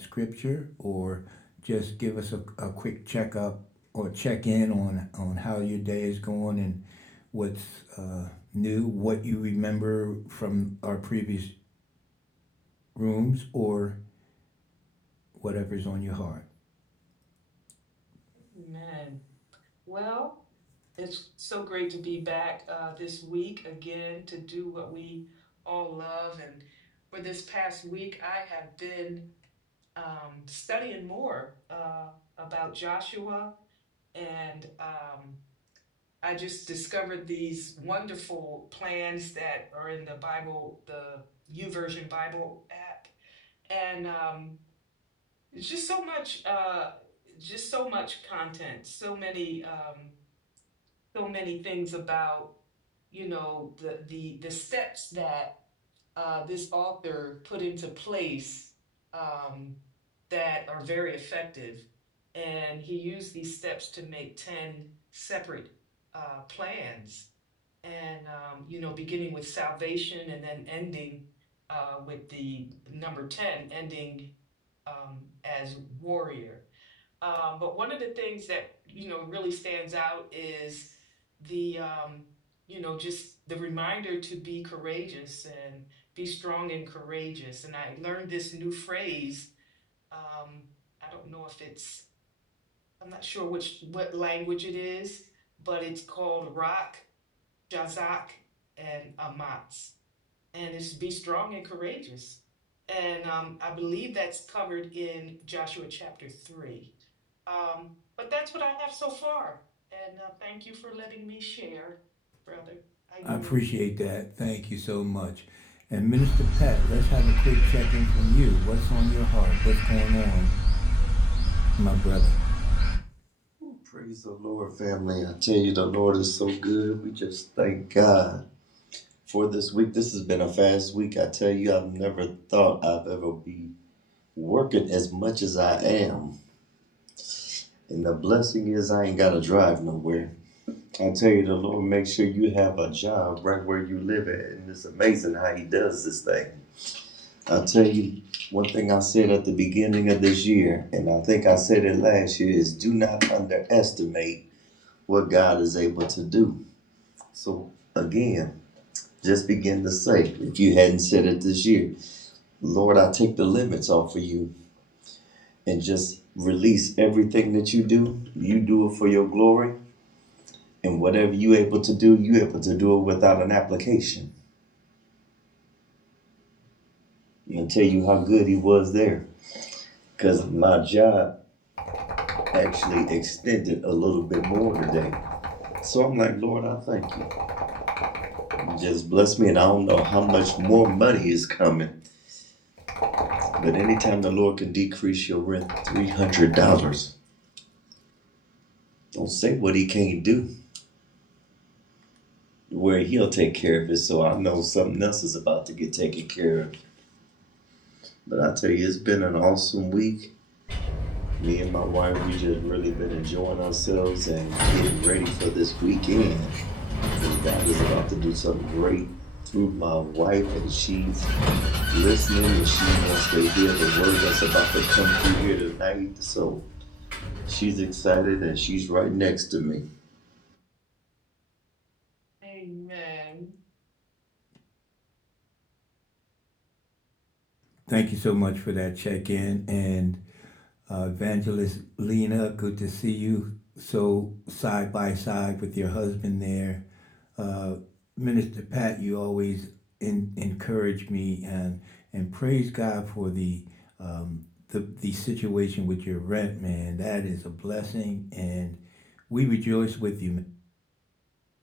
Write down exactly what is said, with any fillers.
scripture, or just give us a, a quick checkup or check in on, on how your day is going and what's uh, new, what you remember from our previous rooms, or whatever's on your heart. Amen. Well, it's so great to be back uh, this week again to do what we all love. And for this past week, I have been um, studying more uh, about Joshua, and um, I just discovered these wonderful plans that are in the Bible, the YouVersion Bible app, and um, it's just so much, uh, just so much content, so many, um, so many things about, you know, the the the steps that uh, this author put into place um, that are very effective, and he used these steps to make ten separate uh, plans, and um, you know, beginning with salvation and then ending uh, with the number ten, ending um, as warrior. Um, but one of the things that, you know, really stands out is the, um, you know, just the reminder to be courageous and be strong and courageous. And I learned this new phrase. Um, I don't know if it's, I'm not sure which what language it is, but it's called Rak, Jazak, and Amatz. And it's be strong and courageous. And um, I believe that's covered in Joshua chapter three. Um, but that's what I have so far. And uh, thank you for letting me share, brother. I, I appreciate that. Thank you so much. And Minister Pat, let's have a quick check-in from you. What's on your heart? What's going on, my brother? Praise the Lord, family. I tell you, the Lord is so good. We just thank God for this week. This has been a fast week. I tell you, I've never thought I'd ever be working as much as I am. And the blessing is I ain't got to drive nowhere. I tell you, the Lord makes sure you have a job right where you live at. And it's amazing how he does this thing. I tell you, one thing I said at the beginning of this year, and I think I said it last year, is do not underestimate what God is able to do. So again, just begin to say, if you hadn't said it this year, Lord, I take the limits off of you and just release everything that you do. You do it for your glory. And whatever you're able to do, you're able to do it without an application. I'll tell you how good he was there. Because my job actually extended a little bit more today. So I'm like, Lord, I thank you. Just bless me. And I don't know how much more money is coming. But anytime the Lord can decrease your rent three hundred dollars, don't say what he can't do. Where he'll take care of it. So I know something else is about to get taken care of. But I tell you, it's been an awesome week. Me and my wife, we just really been enjoying ourselves and getting ready for this weekend. Because God is about to do something great through my wife, and she's listening and she wants to hear the word that's about to come through here tonight. So she's excited and she's right next to me. Amen. Thank you so much for that check-in. And uh, Evangelist Lena, good to see you so side by side with your husband there. Uh, Minister Pat, you always in, encourage me and and praise God for the um, the the situation with your rent, man. That is a blessing, and we rejoice with you.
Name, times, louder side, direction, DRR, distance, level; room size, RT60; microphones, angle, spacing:
voice 1, 0.0-3.5 3.9-11.5 13.0-14.0 15.4-16.4 113.2-120.8 121.8-122.5 237.9-247.8 248.2-249.7 250.0-254.4 254.7-260.4, left 1 dB, 15° left, 3 dB, 0.3 m, -29 dB
voice 2, 18.5-19.2 19.9-20.3 21.0-25.2 25.7-26.8 27.1-29.2 30.0-33.5 34.1-35.3 36.2-41.2 41.5-43.0 43.2-44.5 45.5-50.1 51.1-52.4 53.1-55.5 56.2-58.7 59.1-59.7 60.3-61.8 62.3-64.8 65.1-65.6 66.1-67.2 67.8-71.2 71.7-74.3 74.9-77.0 77.2-80.9 81.4-82.2 82.7-85.8 86.2-89.5 90.1-90.6 91.0-92.0 93.0-95.2 95.7-97.0 97.7-98.4 98.8-99.9 100.5-102.4 102.9-106.9 107.5-107.9 108.2-109.6 109.9-111.9 112.5-112.8 113.1-113.6 232.4-233.5, right 2 dB, 85° right, 4 dB, 0.8 m, -35 dB
sound 1, 116.1-123.0, equal, 35° left, 1.1 m, -21 dB
voice 3, 123.6-128.4 129.3-133.7 134.4-136.3 137.2-137.6 137.9-140.3 140.7-154.4 155.1-156.5 157.4-157.6 158.0-158.5 159.2-162.3 162.6-164.5 165.1-165.2 165.7-169.7 170.8-174.3 177.5-179.9 180.2-181.3 182.5-185.2 185.8-187.2 188.6-191.9 192.3-192.4 193.6-197.1 199.1-200.4 202.7-206.7 208.3-210.1 211.4-216.5 217.2-219.0 219.5-221.3 221.9-226.6 227.5-229.8, right 2 dB, 45° right, 3 dB, 0.4 m, -23 dB
sound 2, 181.8-183.4 184.2-186.1 187.0-188.9 189.9-191.2 192.8-194.4 195.6-196.9, right 1 dB, 60° left, 0.8 m, -28 dB
Vehicle, 210.7-228.8, equal, 10° right, 0.9 m, -27 dB
2.4 x 2.1 x 3.6 m, 0.36 s
head